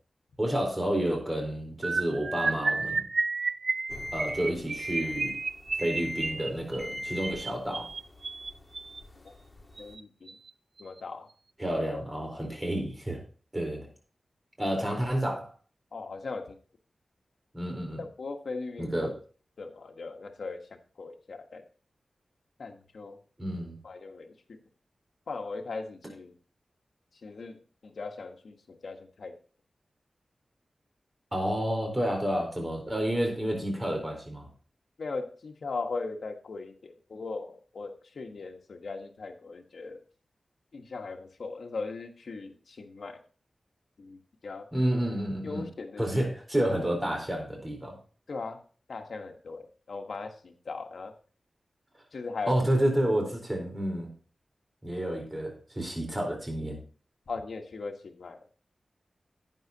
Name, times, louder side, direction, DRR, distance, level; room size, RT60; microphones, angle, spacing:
voice 1, 0.4-3.0 4.1-5.3 5.8-7.9 11.6-13.2 13.5-13.9 14.6-15.5 17.5-18.0 18.8-19.1 23.4-23.8 31.3-34.5 44.7-45.6 46.0-48.0 52.5-54.1 54.8-56.8, right 1 dB, 20° right, 2 dB, 4.2 m, -30 dB
sound 1, 1.8-9.0 9.8-10.0 10.3-10.5 10.8-11.0, right 4 dB, 60° right, 0.4 m, -32 dB
sound 2, 3.9-10.0, left 1 dB, 30° left, 1.6 m, -41 dB
voice 2, 9.8-10.4 10.8-11.3 15.9-16.6 18.0-18.9 19.6-21.6 22.6-23.2 23.8-24.6 25.3-26.3 27.2-29.4 35.0-40.0 40.7-43.2 44.0-44.7 45.4-46.0 48.3-48.6 48.9-51.1 52.1-52.6 57.3-58.4, left 3 dB, 80° left, 4 dB, 1.4 m, -39 dB
11.5 x 9.3 x 2.9 m, 0.39 s
wide cardioid pair, 90°, 0 cm